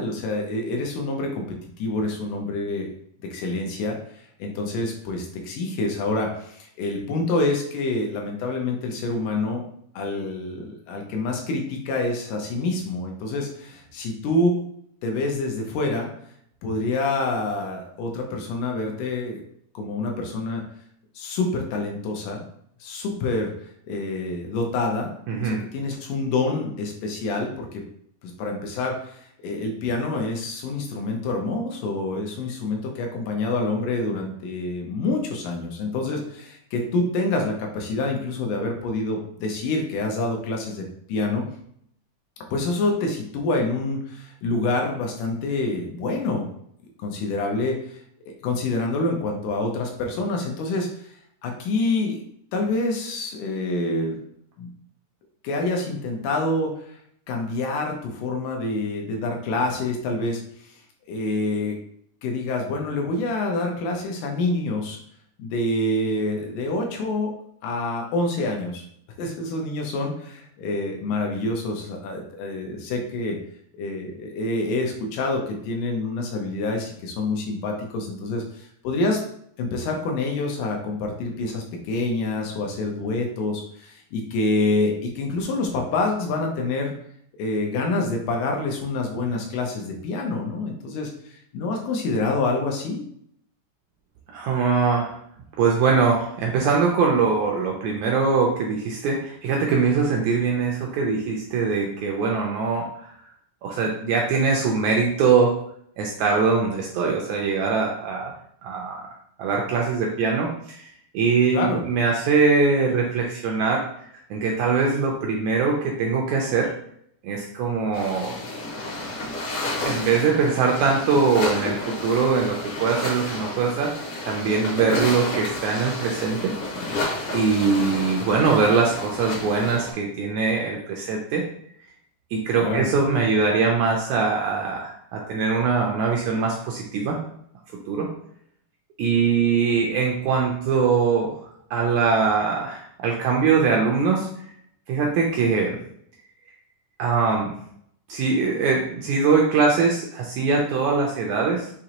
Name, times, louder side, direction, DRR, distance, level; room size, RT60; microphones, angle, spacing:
voice 1, 0.0-2.9 3.3-9.6 10.0-14.6 15.0-16.1 16.6-19.4 19.7-20.6 21.2-22.4 22.8-25.1 25.4-27.8 28.2-41.4 42.5-46.5 47.0-51.1 51.4-52.2 52.5-54.2 54.6-54.7 55.4-56.7 57.3-60.8 61.1-61.8 62.2-65.0 65.4-67.4 67.6-68.8 69.2-73.4 73.8-79.2 79.6-86.9 87.4-93.0 111.5-111.8 132.6-132.9, left 2 dB, 75° left, 2 dB, 2.2 m, -27 dB
voice 2, 25.3-25.6 94.3-95.2 95.6-103.1 103.6-105.5 106.0-108.3 108.6-109.1 109.4-113.8 114.3-116.7 117.2-118.4 119.8-126.6 127.3-131.5 132.3-137.2 137.7-138.1 139.0-141.3 141.7-144.3 144.9-145.8 147.0-147.5 148.1-151.7, right 5 dB, 80° right, -1 dB, 1.7 m, -22 dB
sound 1, 117.9-129.9, left 2 dB, 60° left, 1.6 m, -31 dB
6.0 x 2.9 x 2.9 m, 0.67 s
omnidirectional pair, 3.9 m